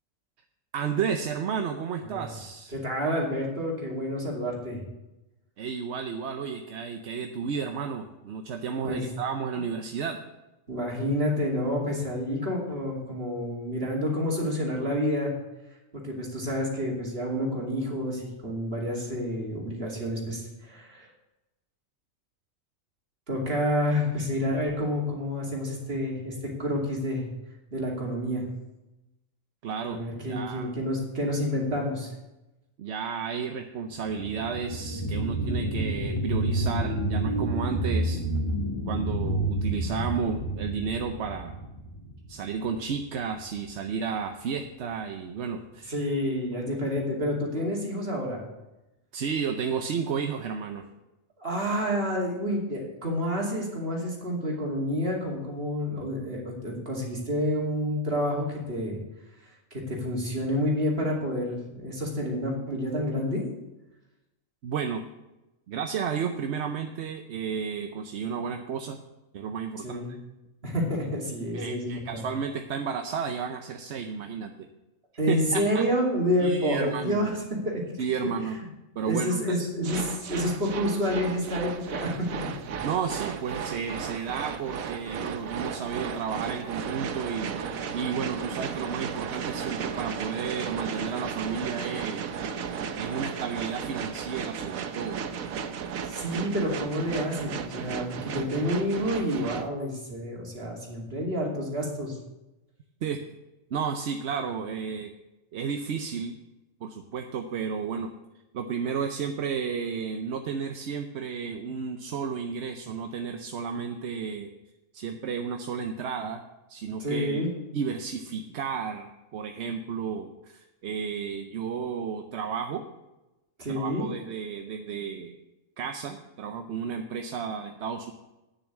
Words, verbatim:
Andrés, hermano, ¿cómo ¿Qué estás? tal, Alberto? Qué bueno saludarte. Ey, igual, igual, oye, ¿qué hay, qué hay de tu vida, hermano? No chateamos desde que Pues estábamos en la universidad. imagínate, ¿no? Pues ahí como, como mirando cómo solucionar la vida, porque pues tú sabes que pues ya uno con hijos y con varias eh, obligaciones, pues toca pues mirar a ver cómo, cómo hacemos este, este croquis de, de la economía, a ver Claro, qué, qué, qué ya, nos, qué nos inventamos. ya hay responsabilidades que uno tiene que priorizar. Ya no es como antes, cuando utilizábamos el dinero para salir con chicas y salir a fiesta y bueno, Sí, ya es diferente, pero tú tienes hijos ahora. sí, yo tengo cinco hijos, hermano. Ah, uy, eh, ¿cómo haces? ¿Cómo haces con tu economía? ¿Cómo, cómo eh, eh, conseguiste un trabajo que te, que te funcione muy bien para poder eh, sostener una familia tan grande? Bueno, gracias a Dios, primeramente eh, conseguí una buena esposa, que es lo más importante, Sí, sí, sí, es que, que importante. casualmente está embarazada, ya van a ser seis, imagínate. ¿En serio? De Sí, por hermano, Dios. sí, hermano. Pero Eso bueno, es, es- eso pues, es- eso es poco usual en esta época. no, sí, pues se, se da porque, bueno, hemos sabido trabajar en conjunto y, y bueno, tú sabes que lo más importante siempre para poder mantener a la familia es, es una estabilidad financiera, sobre todo. Sí, pero ¿cómo le haces? O sea, porque yo tengo un hijo y wow, es, eh, o sea, siempre hay hartos gastos. Sí. No, sí, claro, eh, es difícil, por supuesto, pero bueno, lo primero es siempre no tener siempre un solo ingreso, no tener solamente siempre una sola entrada, sino que Sí, diversificar. Por ejemplo, eh, yo trabajo, trabajo sí. desde, desde casa, trabajo con una empresa de Estados Unidos.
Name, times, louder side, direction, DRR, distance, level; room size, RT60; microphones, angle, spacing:
voice 1, 0.7-2.7 5.6-10.2 29.6-30.0 30.3-30.7 32.8-38.2 38.9-41.6 42.3-46.0 49.1-50.8 64.6-65.0 65.7-69.0 69.3-70.1 71.5-74.7 75.3-75.8 76.4-77.2 78.0-78.6 78.9-79.7 82.8-92.3 93.0-95.3 103.0-103.2 103.7-105.1 105.5-106.4 106.8-108.1 108.5-114.5 114.9-116.4 116.7-117.5 117.7-122.9 123.7-125.4 125.8-128.1, right 6 dB, 60° right, 6 dB, 0.9 m, -32 dB
voice 2, 2.7-4.8 8.8-9.1 9.5-9.6 10.7-15.3 15.9-21.1 23.3-27.3 27.7-28.4 29.9-32.1 45.9-48.4 51.4-59.0 59.7-63.4 69.8-70.1 70.6-72.2 75.2-77.8 78.5-78.7 79.1-82.7 87.7-87.8 96.0-102.2 117.0-117.5 123.6-124.1, equal, 45° right, -2 dB, 2.9 m, -29 dB
sound 1, 33.9-43.0 43.5-43.6, right 1 dB, 20° left, 1.7 m, -29 dB
sound 2, 79.8-99.7, right 7 dB, 85° right, 1.3 m, -35 dB
9.6 x 7.0 x 8.2 m, 0.99 s
omnidirectional pair, 1.4 m